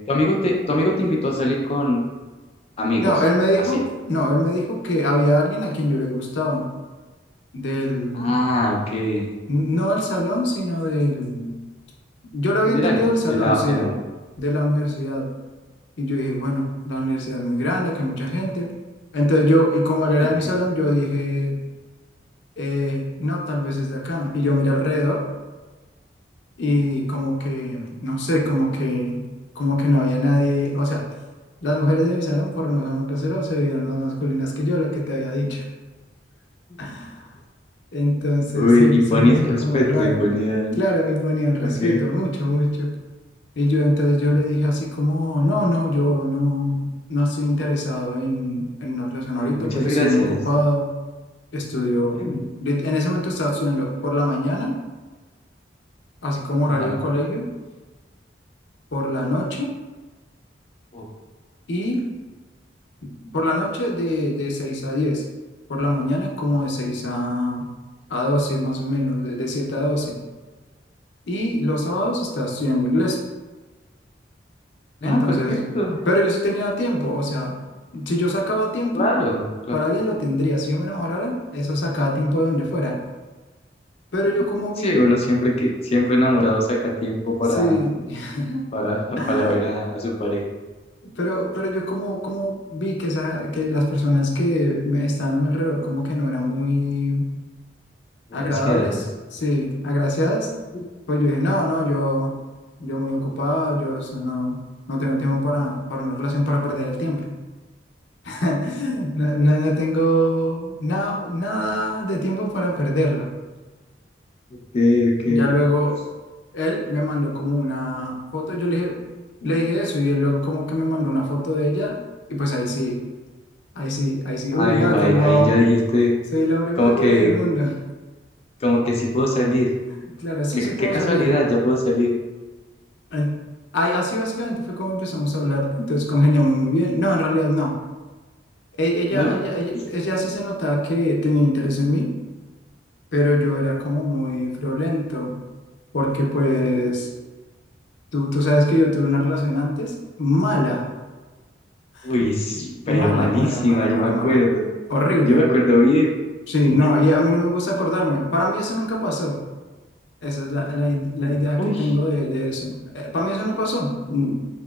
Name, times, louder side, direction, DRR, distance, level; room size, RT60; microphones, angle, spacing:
voice 1, 0.1-2.0 2.8-3.1 8.1-9.3 12.7-13.0 13.3-13.9 38.5-40.8 41.6-42.0 49.4-50.3 52.2-52.4 56.7-56.9 60.9-61.0 75.0-76.0 78.9-79.8 84.8-87.8 88.7-90.4 98.3-99.0 114.7-115.5 124.5-126.1 126.8-127.3 128.6-129.7 130.8-132.1 139.1-139.3 152.0-154.6 155.2-156.1 156.7-156.8 161.2-161.9, left 1 dB, 35° left, -1 dB, 0.4 m, -20 dB
voice 2, 3.0-6.7 7.5-8.4 9.5-11.6 12.3-13.9 14.4-15.3 16.0-18.7 19.1-21.6 22.6-25.2 26.6-29.3 29.5-31.0 31.6-35.6 36.8-37.2 37.9-40.3 40.8-42.9 43.6-50.9 51.5-54.8 56.2-57.5 58.9-59.7 61.7-62.0 63.0-65.2 65.7-67.7 68.1-70.2 71.3-73.2 75.0-75.6 76.1-77.6 77.9-79.1 79.7-83.0 84.1-85.1 87.5-88.6 89.2-89.6 91.0-97.3 98.3-99.0 99.3-100.5 101.1-102.4 102.8-104.6 104.9-107.4 108.2-113.3 115.3-115.9 116.5-119.0 119.4-122.0 122.3-123.0 123.7-125.6 126.3-127.7 129.9-131.3 133.1-133.3 133.7-137.8 138.8-142.1 143.1-145.4 145.9-147.1 148.1-150.9 151.9-152.1 152.6-154.4 154.9-155.5 156.5-159.4 160.2-164.3, left 1 dB, 85° left, -1 dB, 0.6 m, -22 dB
2.9 x 2.8 x 2.3 m, 1.2 s
head